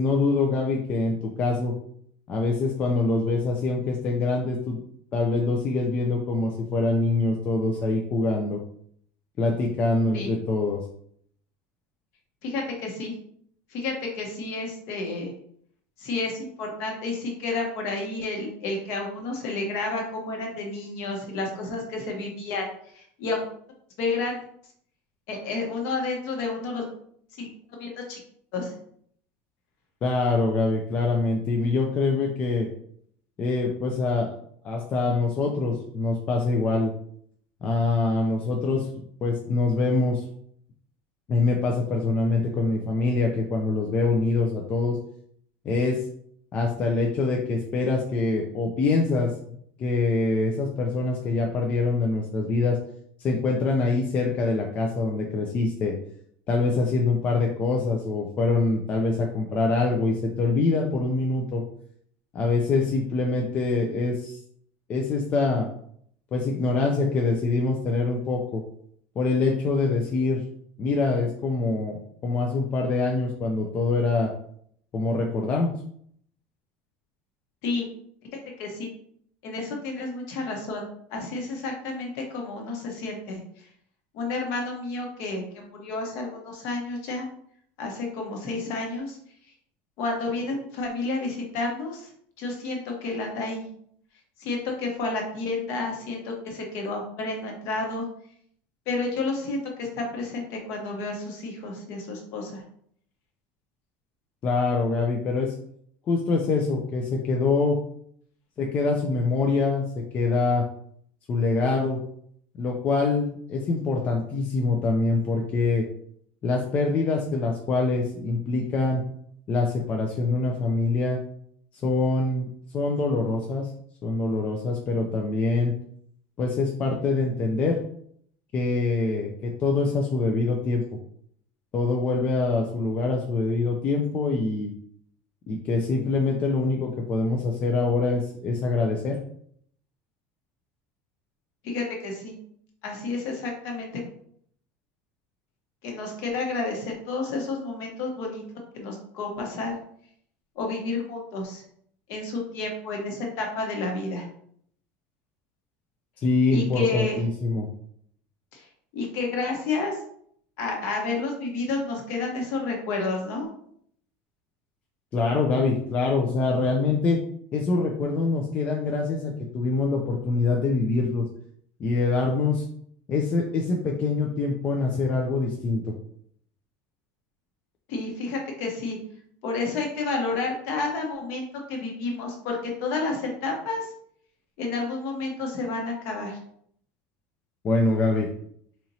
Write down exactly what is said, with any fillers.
No dudo, Gaby, que en tu caso, a veces cuando los ves así, aunque estén grandes, tú tal vez los sigues viendo como si fueran niños todos ahí jugando, platicando entre Sí, todos. fíjate que sí, fíjate que sí, este, sí es importante y sí queda por ahí el el que a uno se le graba cómo eran de niños y las cosas que se vivían, y aunque uno los ve grandes, eh eh, uno adentro de uno los sigue viendo chiquitos. Claro, Gaby, claramente. Y yo creo que, eh, pues a- hasta a nosotros nos pasa igual. A nosotros, pues nos vemos. A mí me pasa personalmente con mi familia que cuando los veo unidos a todos es hasta el hecho de que esperas que o piensas que esas personas que ya partieron de nuestras vidas se encuentran ahí cerca de la casa donde creciste, tal vez haciendo un par de cosas o fueron tal vez a comprar algo y se te olvida por un minuto. A veces simplemente es, es esta pues ignorancia que decidimos tener un poco por el hecho de decir, mira, es como, como hace un par de años cuando todo era como recordamos. Sí, fíjate que sí, en eso tienes mucha razón. Así es exactamente como uno se siente. Un hermano mío que que murió hace algunos años ya, hace como seis años, cuando viene su familia a visitarnos, yo siento que él anda ahí. Siento que fue a la tienda, siento que se quedó afuera y no ha entrado, pero yo lo siento que está presente cuando veo a sus hijos y a su esposa. Claro, Gaby, pero es justo es eso, que se quedó, se queda su memoria, se queda su legado, lo cual es importantísimo también porque las pérdidas que las cuales implican la separación de una familia son, son dolorosas, son dolorosas, pero también pues es parte de entender que, que todo es a su debido tiempo, todo vuelve a su lugar a su debido tiempo y, y que simplemente lo único que podemos hacer ahora es, es agradecer. Fíjate que sí, así es exactamente, que nos queda agradecer todos esos momentos bonitos que nos tocó pasar o vivir juntos en su tiempo, en esa etapa de la vida. Sí, Y que importantísimo. y que gracias a a haberlos vivido nos quedan esos recuerdos, ¿no? Claro, Gaby, claro, o sea, realmente esos recuerdos nos quedan gracias a que tuvimos la oportunidad de vivirlos y de darnos ese, ese pequeño tiempo en hacer algo distinto. Sí, fíjate que sí. Por eso hay que valorar cada momento que vivimos, porque todas las etapas en algún momento se van a acabar. Bueno, Gaby.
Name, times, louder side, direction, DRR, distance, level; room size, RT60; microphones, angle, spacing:
voice 1, 0.0-1.7 2.3-4.8 5.1-8.6 9.4-10.8 30.0-32.7 33.4-34.3 34.6-36.9 37.6-38.9 39.2-40.2 41.3-45.0 45.6-46.0 46.5-52.8 53.2-56.0 56.5-61.6 62.3-64.4 64.9-65.7 66.3-68.6 69.2-70.4 70.8-72.0 72.2-74.3 74.9-75.7 104.4-105.5 106.1-107.8 108.6-109.8 110.1-110.6 111.3-112.0 112.6-115.9 116.4-119.0 119.5-121.2 121.8-122.5 122.7-123.7 124.0-125.7 126.4-127.8 128.5-130.8 131.7-134.7 135.5-139.2 156.2-157.7 165.1-167.2 167.5-171.3 171.8-172.6 173.1-175.9 187.6-188.3, left 3 dB, 25° left, 0 dB, 0.3 m, -24 dB
voice 2, 12.4-13.1 13.7-15.3 16.0-22.7 22.9-23.4 24.0-24.4 25.3-26.9 27.4-27.5 27.8-28.2 28.5-28.7 77.6-77.9 78.6-78.9 79.4-83.4 84.1-87.3 87.8-89.2 90.0-92.1 92.4-93.7 94.4-98.1 98.9-102.6 141.6-142.4 142.8-144.0 145.8-148.4 148.7-149.8 150.6-151.6 152.1-154.3 156.5-157.2 158.5-158.6 158.9-160.0 160.6-163.5 177.9-179.0 179.4-183.9 184.6-186.4, left 3 dB, 45° left, 1 dB, 0.9 m, -30 dB
4.2 x 2.9 x 2.7 m, 0.65 s
cardioid pair, 180°, 6 cm